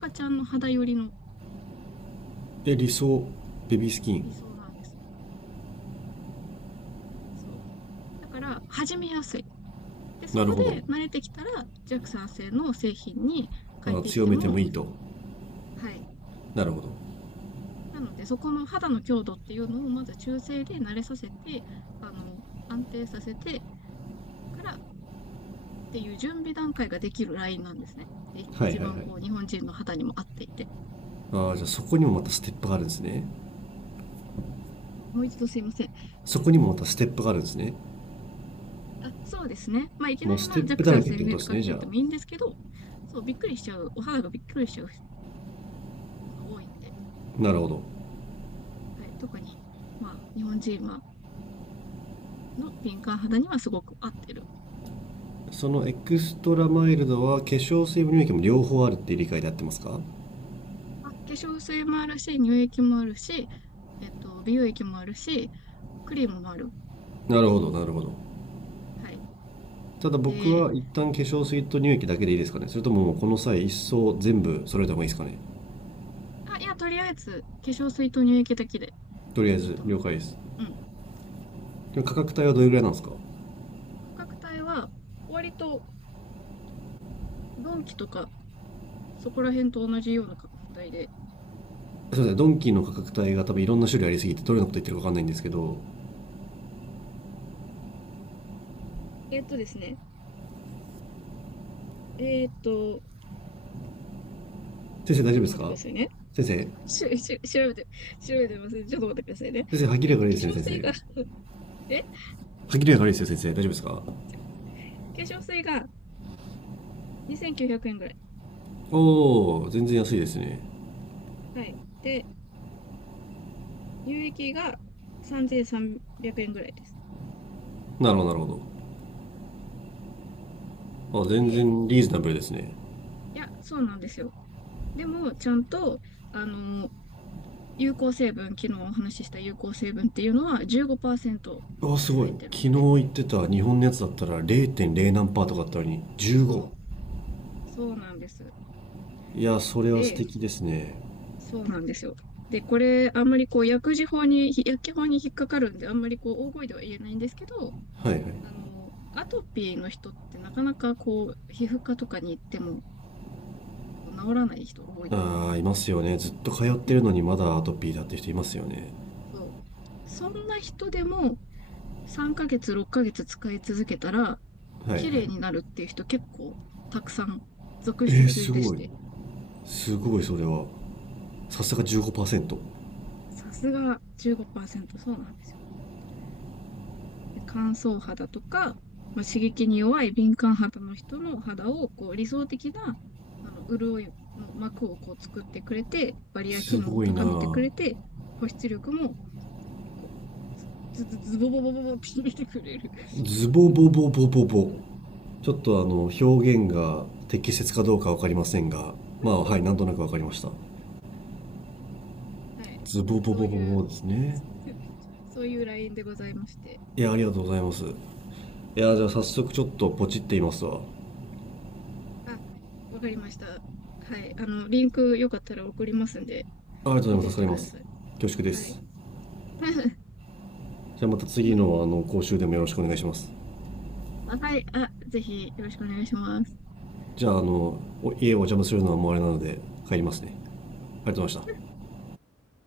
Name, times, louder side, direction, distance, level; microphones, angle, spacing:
voice 1, 0.0-1.1 4.2-4.8 7.5-7.6 8.3-9.4 10.2-13.5 13.8-14.6 15.8-16.0 17.9-21.6 22.0-22.4 22.7-23.6 24.6-24.8 25.9-28.0 28.3-28.5 28.8-30.5 35.1-36.1 36.5-36.6 39.0-42.5 43.1-45.0 46.4-46.9 49.0-49.4 50.0-51.0 52.6-54.4 61.0-63.5 64.0-65.5 66.1-66.7 69.0-69.2 70.3-70.6 76.5-78.9 79.8-80.0 80.6-80.8 84.2-84.9 85.3-85.8 87.6-88.3 89.2-90.3 90.7-91.1 99.3-100.0 102.1-103.0 105.5-106.1 106.9-109.6 110.5-111.2 111.9-112.3 114.8-115.9 117.3-118.1 121.5-121.8 122.0-122.2 124.1-124.8 125.3-126.7 131.4-131.6 133.3-134.3 134.9-136.0 136.3-136.9 137.8-141.6 142.0-142.3 142.7-142.8 146.5-146.7 147.8-148.5 149.9-150.2 151.5-152.1 152.5-157.7 158.4-162.8 164.0-165.1 166.9-167.0 169.3-169.5 170.1-171.4 172.1-174.4 175.0-176.5 176.9-177.4 177.8-178.9 181.5-181.7 183.4-185.3 187.5-188.7 189.1-193.0 193.4-194.1 194.4-197.9 198.4-199.1 200.0-200.1 200.9-203.2 209.2-209.3 212.6-212.8 213.3-213.8 214.7-214.8 215.3-216.8 222.3-222.4 222.9-223.6 224.0-226.4 227.2-227.6 228.5-228.7 229.6-230.0 231.4-231.6 234.3-236.5 240.6-240.7 241.5-241.6, left 2 dB, 80° left, 1.4 m, -29 dB
voice 2, 2.7-3.2 3.7-4.2 10.3-10.8 13.9-14.9 16.6-16.8 28.6-28.9 31.3-32.4 32.6-33.2 36.3-37.7 40.2-41.8 47.4-47.8 55.6-60.0 67.3-68.1 70.0-75.3 79.4-80.2 82.0-83.0 92.1-92.9 93.2-95.7 105.1-105.7 106.4-106.7 109.7-110.8 112.7-114.0 118.9-120.5 128.0-128.5 131.1-132.6 141.8-146.6 149.3-150.9 158.0-158.2 165.1-168.6 174.9-175.0 178.1-178.8 179.9-180.6 181.6-182.6 196.7-197.6 203.2-204.7 205.5-207.0 207.3-208.9 209.2-210.3 212.9-214.3 217.0-217.9 218.8-220.8 226.9-227.6 228.2-228.6 231.0-233.1 237.2-237.8 238.0-239.6 239.9-240.2 241.1-241.4, right 2 dB, 30° right, 0.6 m, -23 dB
head